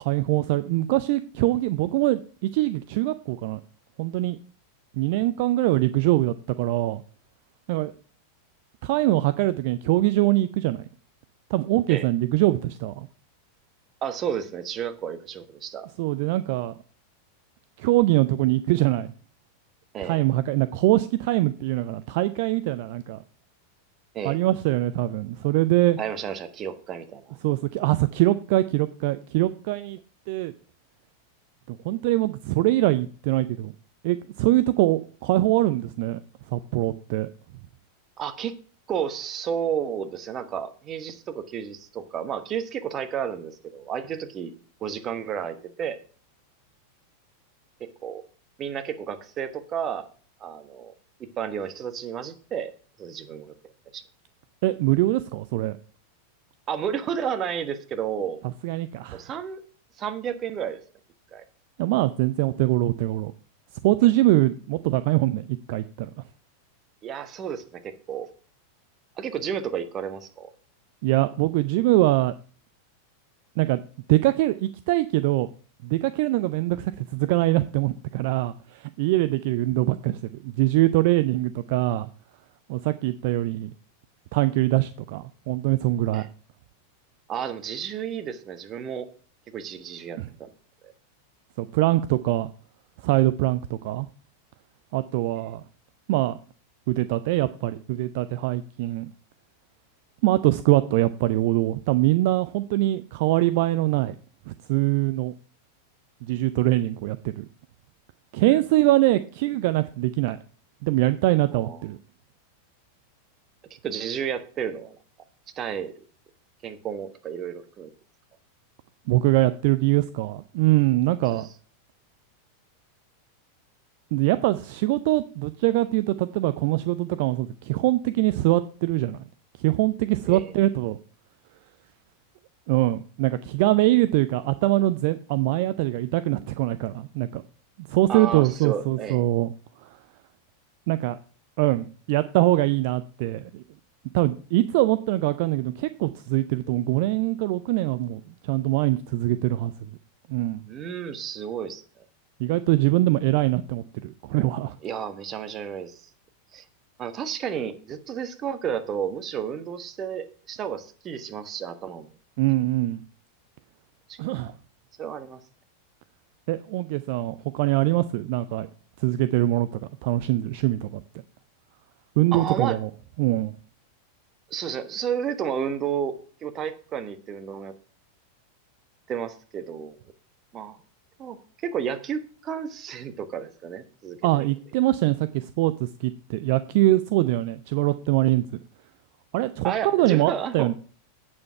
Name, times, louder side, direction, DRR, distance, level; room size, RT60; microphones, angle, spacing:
voice 1, 0.0-2.2 2.5-3.6 4.0-4.4 5.0-7.0 7.7-7.9 8.8-10.8 11.5-13.1 16.0-16.7 17.8-19.1 20.0-23.2 24.2-26.0 27.4-30.0 30.3-30.5 31.7-33.7 34.0-36.2 36.5-37.3 54.6-55.8 58.4-59.2 61.8-63.3 63.8-66.1 71.0-72.3 73.6-73.8 74.1-75.5 75.8-82.1 82.7-83.7 84.3-86.3 90.2-90.3 91.6-92.5 93.0-94.1 94.9-95.6 96.1-96.4 96.9-99.1 100.2-104.2 104.5-105.3 106.3-107.4 108.3-110.4 110.8-112.0 119.1-121.5 124.1-129.2 129.6-131.0 132.7-137.4 137.8-139.5 140.9-141.2 141.6-143.6 144.1-149.7 150.3-150.6 152.4-154.7 162.4-163.0 164.2-164.5 166.5-168.7 169.0-169.7 170.0-171.0 172.2-172.9 173.2-173.5 184.2-188.4 189.3-190.7, right 17 dB, 50° right, 13 dB, 0.5 m, -23 dB
voice 2, 14.0-15.9 19.9-20.2 24.1-24.4 26.0-27.3 38.2-38.5 38.9-44.5 44.8-46.0 48.0-48.2 48.6-50.1 50.4-50.9 51.4-52.7 53.0-53.5 53.9-54.0 56.7-58.4 59.1-59.6 60.0-60.8 61.3-61.4 67.0-68.3 69.2-70.5 86.1-86.3 87.3-89.1 89.5-90.5 90.8-90.9 108.4-108.6 111.6-111.8 113.8-114.9 115.5-115.9 116.6-117.9 121.3-121.4 130.3-130.5 138.1-139.2 150.7-151.8 154.8-156.1 156.5-156.6 157.0-162.1 164.1-164.2 165.0-165.4 172.3-172.8 174.5-177.7 179.1-180.0 180.5-180.8 181.2-181.4 181.6-184.5 189.6-190.7, right 8 dB, 30° right, 9 dB, 1.2 m, -31 dB
8.5 x 7.1 x 5.6 m, 0.41 s
figure-of-eight pair, 90°, 0 cm